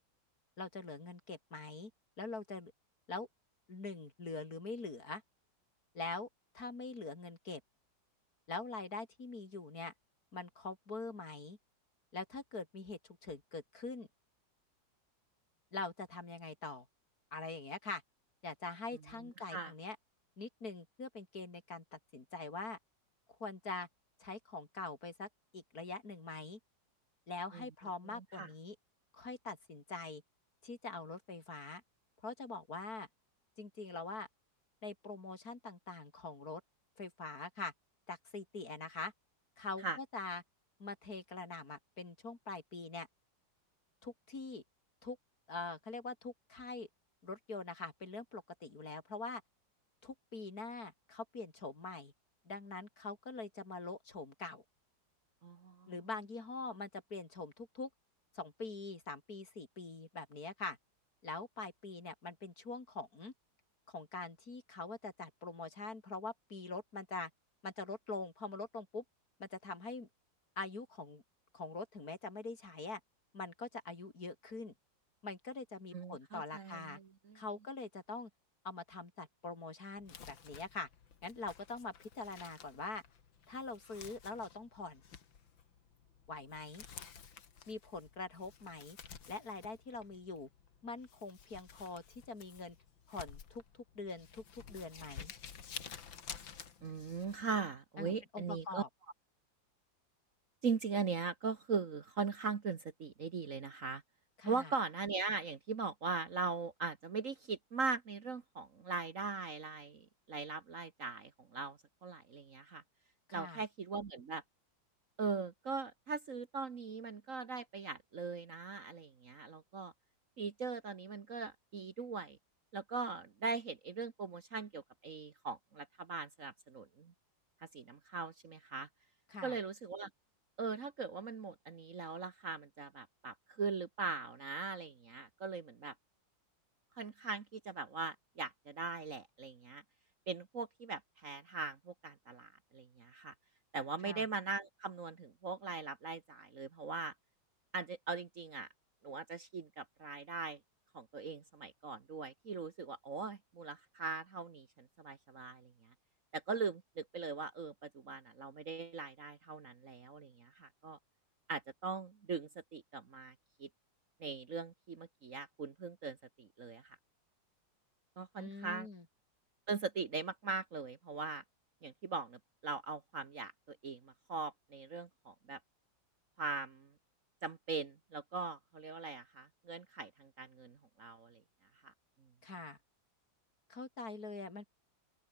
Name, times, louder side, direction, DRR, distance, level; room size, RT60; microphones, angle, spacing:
voice 1, 0.6-1.9 2.2-2.7 3.1-3.3 3.7-5.2 5.9-6.3 6.5-7.6 8.5-9.9 10.3-11.6 12.1-14.1 15.7-16.9 17.3-18.0 18.4-20.0 20.4-22.8 23.4-23.9 24.2-25.3 25.5-26.6 27.3-28.8 29.1-30.2 30.6-31.8 32.2-33.1 33.6-34.3 34.8-36.6 37.0-37.7 38.1-39.1 39.6-40.4 40.8-43.1 44.0-44.6 45.0-45.2 45.5-46.9 47.2-49.4 50.0-52.1 52.5-54.6 55.9-57.9 58.3-60.8 61.2-63.3 63.9-67.3 67.6-69.0 69.4-70.1 70.6-71.2 71.5-73.0 73.3-74.7 75.2-77.0 77.3-78.3 78.6-80.9 81.2-83.0 83.5-85.0 86.3-86.8 87.7-89.0 89.3-90.5 90.8-92.8 93.1-93.6 94.0-95.3 98.0-98.9 104.4-104.7 113.3-113.6 129.3-129.6 144.0-144.3 168.4-169.0 182.4-182.8 183.7-184.7, left 3 dB, 50° left, 4.0 m, -44 dB
voice 2, 28.1-28.5 39.8-40.0 55.4-55.9 75.9-77.4 96.8-98.8 100.6-104.0 104.5-112.8 113.3-114.4 115.2-119.9 120.4-122.4 122.7-127.1 127.7-128.9 129.4-130.1 130.6-135.9 137.0-139.8 140.3-143.3 143.7-147.1 147.7-148.7 149.0-150.6 150.9-155.7 156.3-161.0 161.5-163.3 163.6-163.7 164.2-167.0 168.2-168.9 169.7-171.4 171.8-175.6 176.4-176.9 177.4-181.4 181.8-181.9, right 4 dB, 45° right, 1.5 m, -40 dB
Crumpling crinkling, 80.0-97.4, left 7 dB, 85° left, 2.7 m, -53 dB
open air
omnidirectional pair, 2.1 m